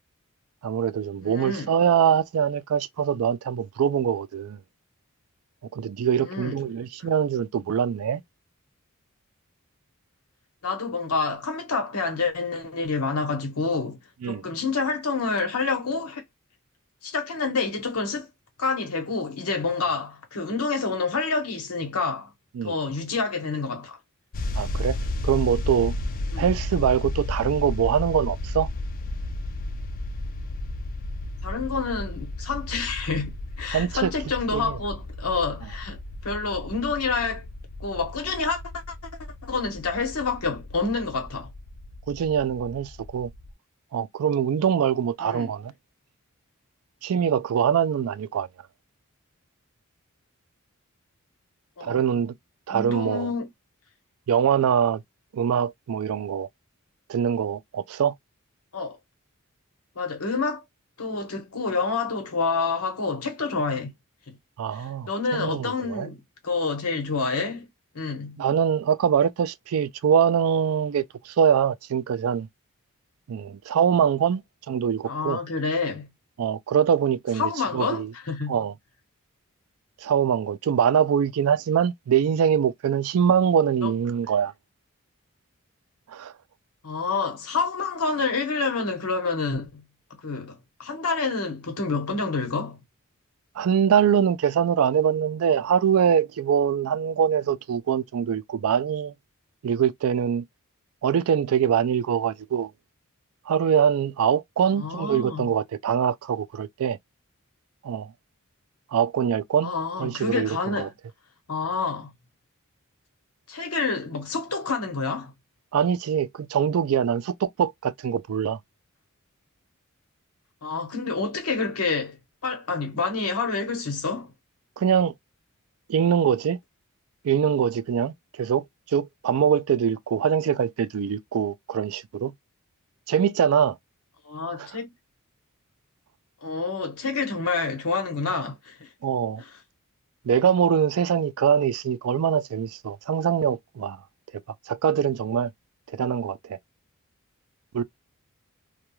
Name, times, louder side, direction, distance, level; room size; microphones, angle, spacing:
voice 1, 0.6-4.6 5.7-8.2 14.2-14.4 22.5-22.7 24.6-25.0 25.2-25.9 26.4-28.7 33.7-34.1 34.5-34.8 42.1-43.3 43.9-45.7 47.0-48.5 51.8-52.3 52.7-53.3 54.3-55.0 55.3-56.5 57.1-58.1 64.6-66.1 68.4-72.5 73.3-74.4 74.7-75.4 76.4-78.1 78.5-78.7 80.0-84.5 86.1-86.3 93.6-99.1 99.6-100.5 101.0-102.7 103.5-107.0 107.8-108.1 108.9-109.7 110.0-110.9 115.7-118.6 124.8-125.1 125.9-126.6 127.2-128.6 128.9-132.3 133.1-133.8 134.6-134.7 139.0-139.4 140.2-144.0 144.7-145.5 145.9-146.6 147.7-147.8, right 8 dB, 75° right, 0.3 m, -23 dB
voice 2, 1.2-1.7 6.2-6.6 7.0-7.1 10.6-14.0 14.2-16.2 17.0-18.3 18.6-22.3 22.6-24.0 26.3-26.5 31.4-37.4 37.8-38.6 39.4-41.5 45.2-45.5 51.8-52.0 52.7-53.5 58.7-59.0 60.0-60.6 61.0-63.9 64.3-64.4 64.7-67.7 67.9-68.4 75.1-76.1 77.4-78.6 83.8-83.9 86.8-89.8 90.2-92.8 104.8-105.5 109.6-110.9 111.5-112.1 113.5-115.3 120.6-124.3 134.2-134.9 136.4-138.9 139.4-139.5, left 4 dB, 90° left, 1.0 m, -28 dB
sound 1, 24.3-43.5, left 1 dB, 40° left, 0.4 m, -33 dB
2.3 x 2.3 x 2.9 m
head